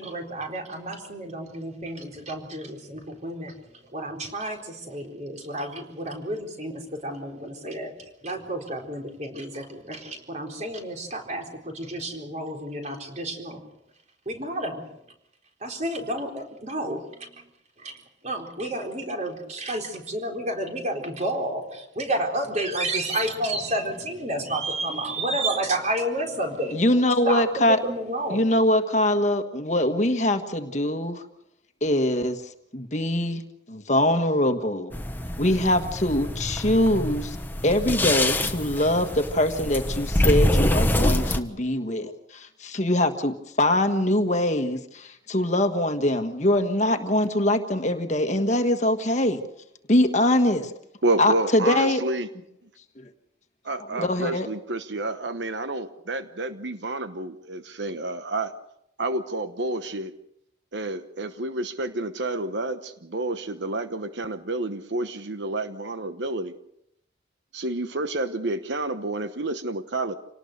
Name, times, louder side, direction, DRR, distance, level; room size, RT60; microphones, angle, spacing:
voice 1, 0.0-13.6 14.3-14.9 15.6-17.5 17.8-17.9 18.2-27.0 27.3-28.5, right 1 dB, 35° right, 3 dB, 4.1 m, -31 dB
voice 2, 26.7-27.8 28.3-31.2 31.8-32.4 32.7-33.4 33.7-34.9 35.4-37.4 37.6-49.4 49.9-50.7 51.2-52.0 54.0-54.5, left 1 dB, 40° left, 7 dB, 1.5 m, -23 dB
sound 1, 34.9-41.4, left 1 dB, 10° left, 1.2 m, -25 dB
voice 3, 51.0-52.3 53.6-58.5 59.0-60.1 60.7-66.5 67.5-70.1, right 2 dB, 65° right, 10 dB, 1.0 m, -29 dB
27.5 x 18.5 x 6.7 m, 0.79 s
head